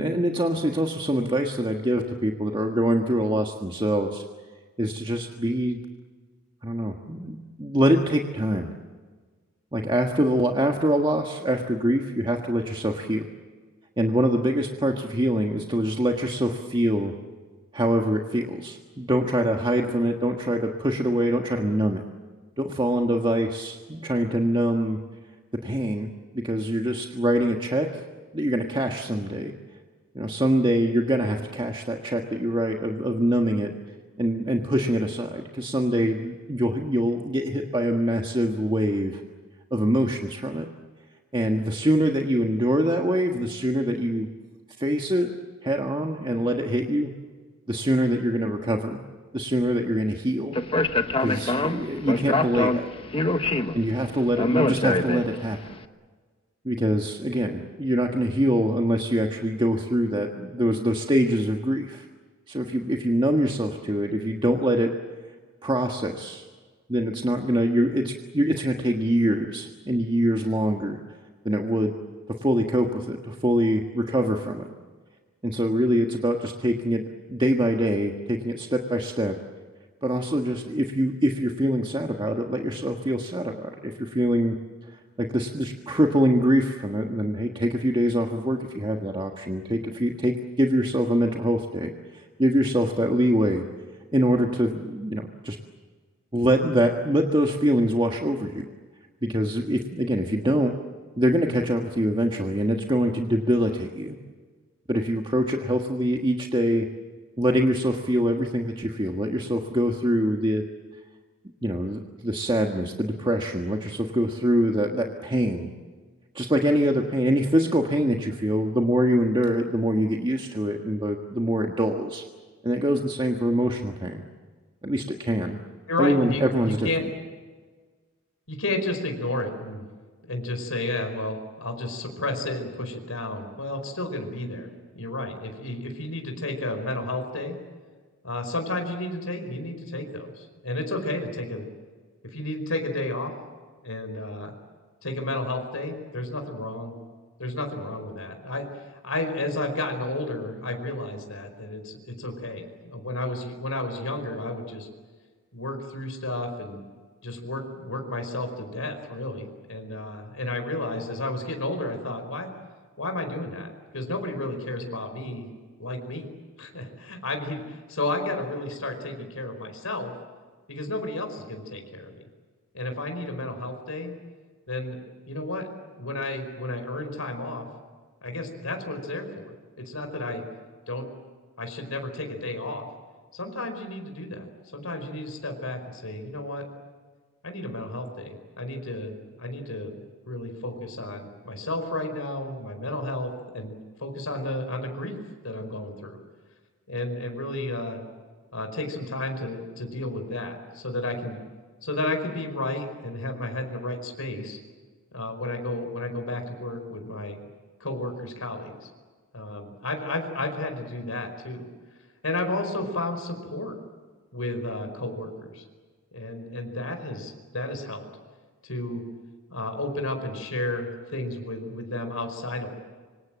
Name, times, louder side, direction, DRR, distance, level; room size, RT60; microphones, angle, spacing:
voice 1, 0.0-4.2 4.8-5.8 6.6-8.7 9.7-13.2 14.0-17.1 17.7-22.0 22.6-25.0 25.6-26.1 26.3-28.0 28.3-29.5 30.1-33.7 34.2-39.2 39.7-40.7 41.3-44.3 44.8-45.3 45.6-47.1 47.7-49.0 49.3-50.5 51.2-52.9 53.7-55.6 56.6-62.1 62.5-65.0 65.6-66.5 66.9-71.0 71.4-72.0 72.3-74.7 75.4-77.0 77.3-79.3 80.0-84.6 85.2-93.6 94.1-95.6 96.3-98.7 99.2-100.7 101.2-104.2 104.9-106.9 107.4-110.6 111.6-115.7 116.3-122.2 122.6-124.2 124.8-125.6 126.0-126.9, equal, 20° right, 2 dB, 1.6 m, -24 dB
Speech, 50.5-55.6, left 2 dB, 25° left, 1.1 m, -25 dB
voice 2, 125.9-127.0 128.5-129.8 130.3-134.7 134.9-137.6 138.2-141.6 142.3-143.3 143.8-144.5 145.0-146.9 147.4-154.9 155.5-156.8 157.2-162.5 163.0-165.5 165.8-166.3 166.6-170.1 170.7-172.2 172.7-174.1 174.7-175.0 175.3-175.7 176.0-177.7 178.2-180.4 180.9-181.1 181.6-182.9 183.3-184.5 184.7-186.6 187.4-195.2 195.4-196.2 196.9-198.0 198.5-201.4 201.8-204.6 205.1-207.4 207.8-208.9 209.3-211.6 212.2-213.8 214.3-215.6 216.1-218.1 218.6-219.0 219.5-222.7, left 2 dB, 85° left, 6 dB, 5.0 m, -32 dB
26.0 x 25.5 x 7.5 m, 1.4 s
head